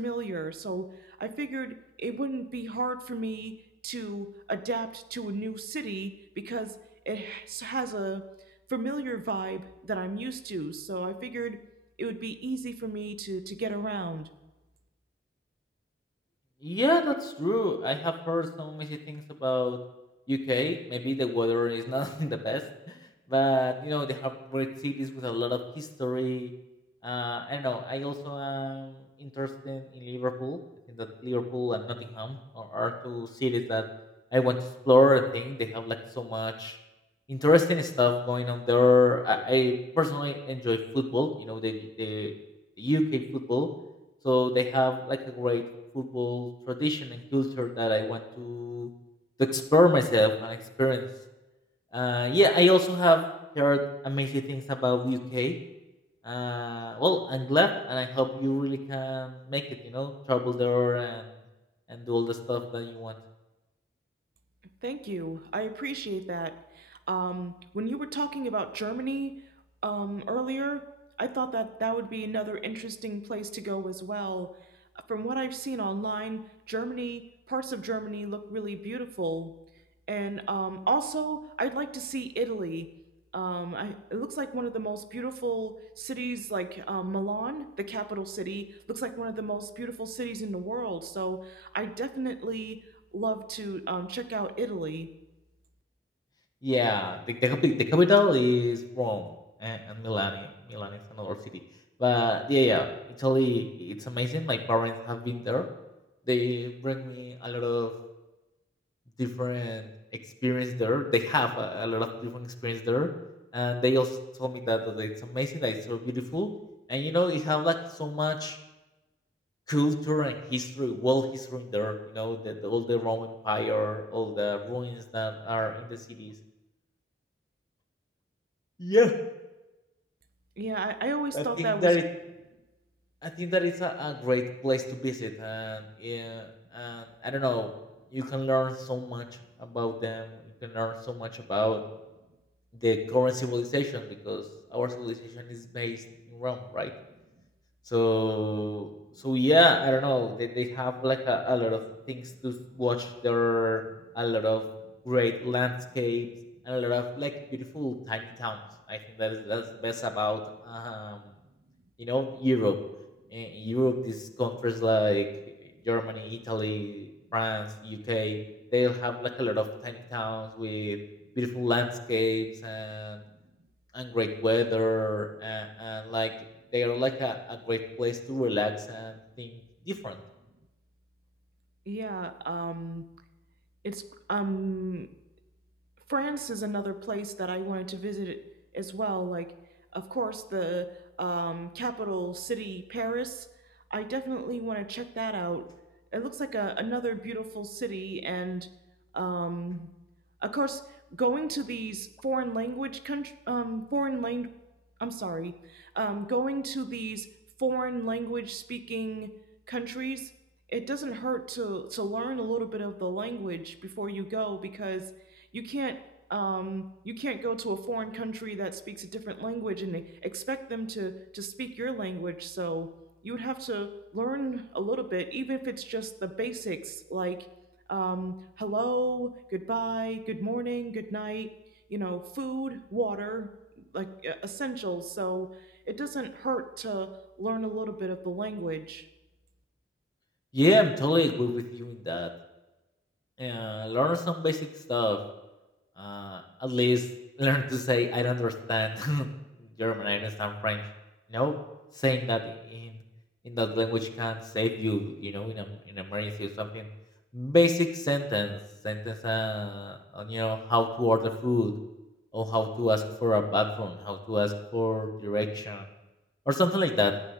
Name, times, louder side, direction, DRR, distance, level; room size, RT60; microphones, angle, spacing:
voice 1, 0.0-3.5 3.8-6.1 6.4-6.7 7.1-8.2 8.7-11.6 12.0-14.3 64.8-69.3 69.8-70.8 71.2-74.5 75.1-76.4 76.7-77.2 77.5-79.5 80.1-82.9 83.3-92.8 93.1-95.1 130.6-131.9 181.9-183.0 183.8-184.0 184.3-185.1 186.1-188.4 188.7-189.5 189.9-190.9 191.2-193.5 193.9-195.6 196.1-198.7 199.1-199.9 200.4-200.8 201.2-204.5 205.0-207.3 207.6-209.3 209.7-210.3 210.7-215.0 215.3-216.0 216.3-222.9 223.2-227.4 227.9-231.5 231.9-233.5 233.8-235.5 235.9-237.1 237.4-239.1, right 3 dB, 55° right, 10 dB, 0.9 m, -32 dB
voice 2, 16.6-19.8 20.3-22.6 22.9-23.0 23.3-26.5 27.0-30.6 30.9-33.8 34.3-34.6 34.8-36.8 37.3-42.3 42.8-43.7 44.2-45.6 45.9-48.9 49.4-51.1 51.9-53.2 53.5-55.5 56.2-61.4 61.9-63.2 96.6-99.3 99.6-101.4 102.0-102.9 103.2-105.7 106.3-107.9 109.2-109.9 110.4-113.1 113.5-116.5 116.9-118.6 119.7-126.3 128.8-129.1 131.3-132.0 133.2-137.7 138.1-139.3 139.6-141.8 142.8-144.4 144.7-146.0 146.3-146.9 147.9-148.9 149.2-151.8 152.1-153.8 154.1-154.6 155.0-156.3 156.6-158.6 158.9-161.3 162.0-162.8 163.3-165.3 165.8-168.4 168.7-171.0 171.4-173.2 173.9-176.3 176.7-179.6 179.9-180.2 240.5-242.3 243.4-244.6 244.9-245.2 246.0-247.1 247.4-249.3 249.6-250.8 251.3-251.6 252.0-253.0 253.4-256.9 257.3-258.6 258.8-261.7 262.3-265.9 266.5-267.1, left 1 dB, 25° left, 5 dB, 1.5 m, -28 dB
14.5 x 9.6 x 8.1 m, 1.0 s
head